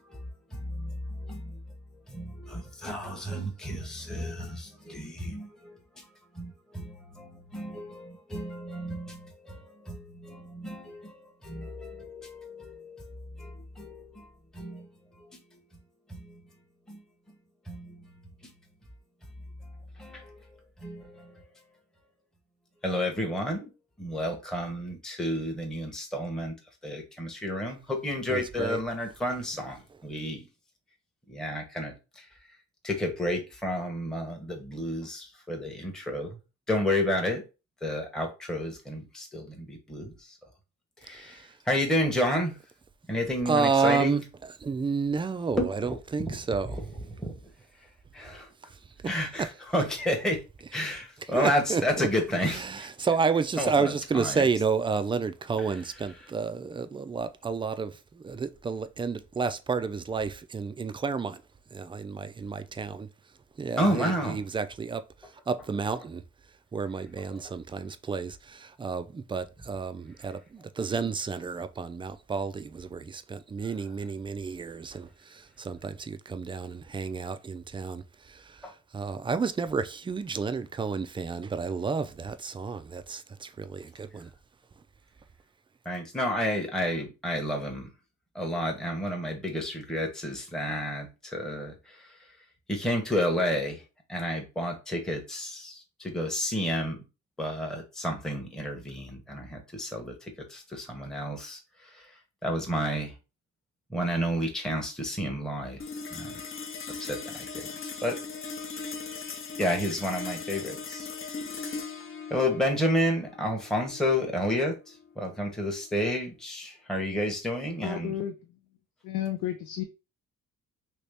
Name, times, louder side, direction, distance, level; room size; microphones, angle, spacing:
voice 1, 0.5-1.5 2.1-5.8 6.3-14.3 14.5-14.9 16.1-16.4 16.9-17.0 17.7-18.0 20.0-20.4 20.8-21.4 22.8-23.7 24.0-26.5 26.8-30.5 31.3-32.3 32.8-36.4 36.7-37.4 37.8-40.4 41.0-42.5 43.1-44.2 45.6-45.7 46.3-46.4 47.2-47.3 48.1-48.5 49.0-50.4 50.7-52.9 53.6-54.5 63.8-64.4 78.6-78.7 85.8-87.9 88.3-92.1 92.7-93.8 94.1-97.0 97.4-100.1 100.5-102.1 102.4-103.1 103.9-105.8 106.1-106.3 107.0-107.7 108.0-108.2 109.6-111.1 111.7-111.8 112.3-118.1, equal, ahead, 0.8 m, -31 dB
voice 2, 28.3-28.8 41.2-41.5 43.5-44.2 44.6-46.8 49.0-49.5 51.3-52.1 52.4-61.4 61.7-63.1 63.6-65.0 65.5-66.2 66.7-84.3, right 5 dB, 15° right, 0.3 m, -31 dB
sound 1, 105.8-116.4, left 4 dB, 45° left, 0.6 m, -40 dB
voice 3, 117.8-118.4 119.0-119.8, left 11 dB, 80° left, 0.5 m, -32 dB
3.0 x 2.7 x 3.3 m
cardioid pair, 90°, 30 cm